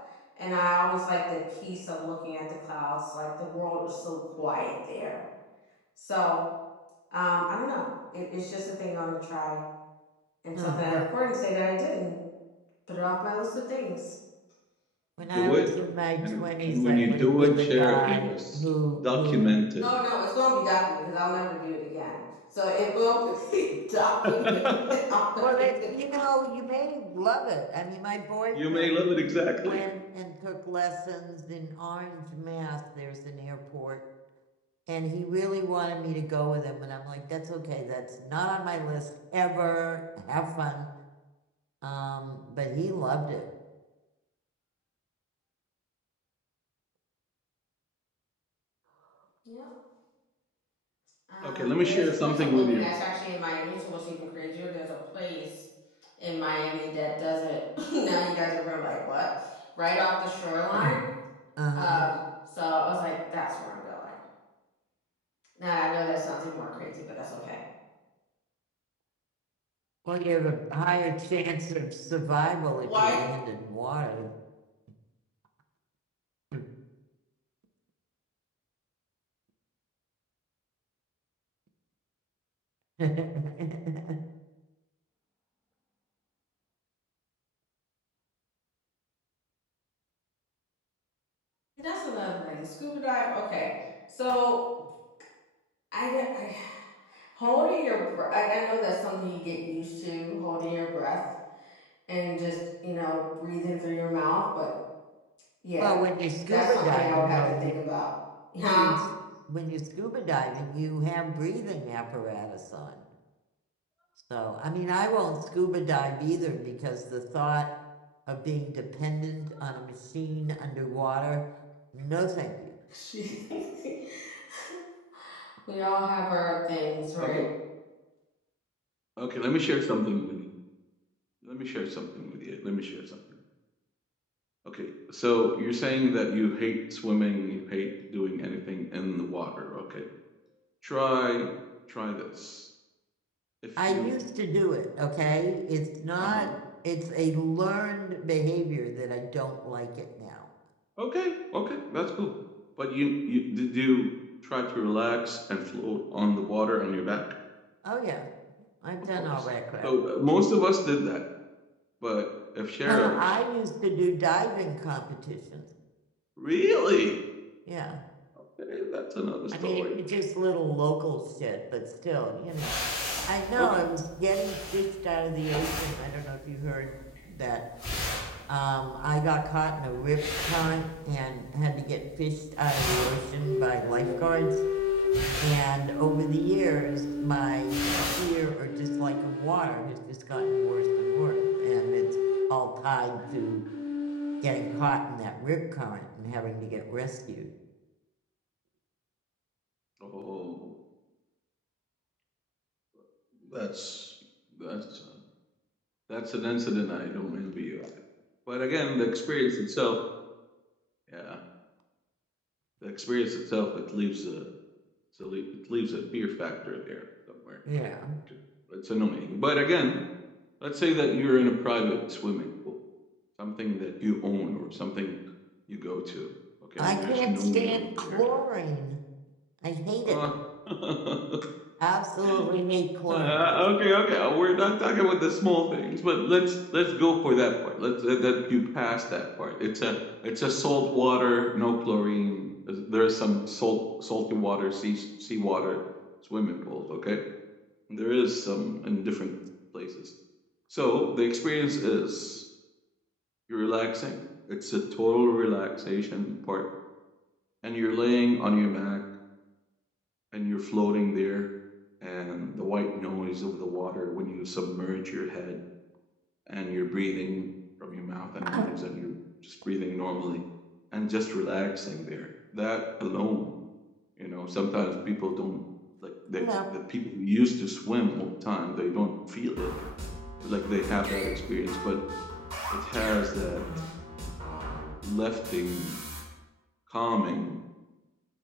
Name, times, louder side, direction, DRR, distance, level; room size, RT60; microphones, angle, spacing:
voice 1, 0.4-5.3 6.0-6.5 7.1-9.6 10.4-12.2 12.9-14.1 19.8-22.2 22.5-24.6 25.1-25.2 49.5-49.7 51.3-55.5 56.2-61.0 61.7-62.2 62.5-64.1 65.6-67.6 72.8-73.2 91.8-94.6 95.9-101.2 101.6-101.8 102.1-102.6 102.8-104.7 105.6-105.9 106.5-108.1 108.5-109.0 122.9-124.8 125.1-127.4, left 1 dB, 50° left, -7 dB, 1.2 m, -30 dB
voice 2, 10.5-11.0 15.2-19.6 25.4-28.9 29.6-34.0 34.9-40.9 41.8-43.5 60.7-61.0 61.6-62.1 70.1-74.3 76.5-76.6 83.0-84.2 105.8-107.7 108.7-109.0 109.5-113.0 114.3-117.7 118.3-121.4 121.9-122.6 143.8-146.5 146.8-150.5 157.8-158.3 158.8-159.9 162.9-165.6 167.7-168.0 169.5-172.7 173.3-176.9 177.3-177.6 178.5-184.6 185.4-187.9 188.2-192.1 192.5-193.6 194.4-197.5 217.7-218.2 226.8-229.0 229.6-230.2 231.8-233.4 268.5-268.7 276.4-276.7, right 4 dB, 85° right, 8 dB, 0.4 m, -30 dB
voice 3, 15.2-15.7 16.2-16.4 16.7-18.6 19.0-19.9 24.2-24.7 28.5-29.8 51.4-52.9 127.2-127.4 129.2-130.4 131.4-133.2 134.7-140.1 140.8-141.5 141.9-142.7 143.6-144.2 146.2-146.5 151.0-152.3 152.8-154.1 154.4-157.2 159.8-161.2 162.0-162.3 162.5-163.2 166.4-167.2 168.4-169.9 173.6-173.7 200.0-200.7 203.5-204.1 204.6-205.1 206.1-207.9 208.5-209.9 211.1-211.4 212.8-214.5 215.2-217.6 218.7-220.0 220.6-222.8 223.4-225.2 225.7-226.3 226.7-228.2 230.1-230.3 230.7-231.4 232.2-232.5 233.1-239.9 240.2-245.8 246.3-247.2 247.9-249.3 249.7-250.1 250.7-252.4 253.5-254.2 254.5-256.6 257.6-259.0 260.3-261.5 262.0-265.6 266.5-267.5 267.8-269.1 269.4-270.4 270.9-272.3 272.5-273.5 274.2-275.6 276.0-276.4 276.7-279.7 280.4-282.0 282.7-283.6 285.0-286.0 286.9-287.5, left 1 dB, ahead, 1 dB, 0.4 m, -28 dB
sound 1, 172.5-181.5 181.7-182.2 182.4-188.4, left 1 dB, 20° left, 1.0 m, -35 dB
sound 2, 183.4-185.2 185.7-188.0 188.6-189.8 190.3-192.6 193.2-194.9, left 4 dB, 75° left, 0.8 m, -30 dB
sound 3, 279.6-286.2, equal, 25° right, 0.9 m, -37 dB
5.9 x 2.4 x 3.7 m, 1.1 s
head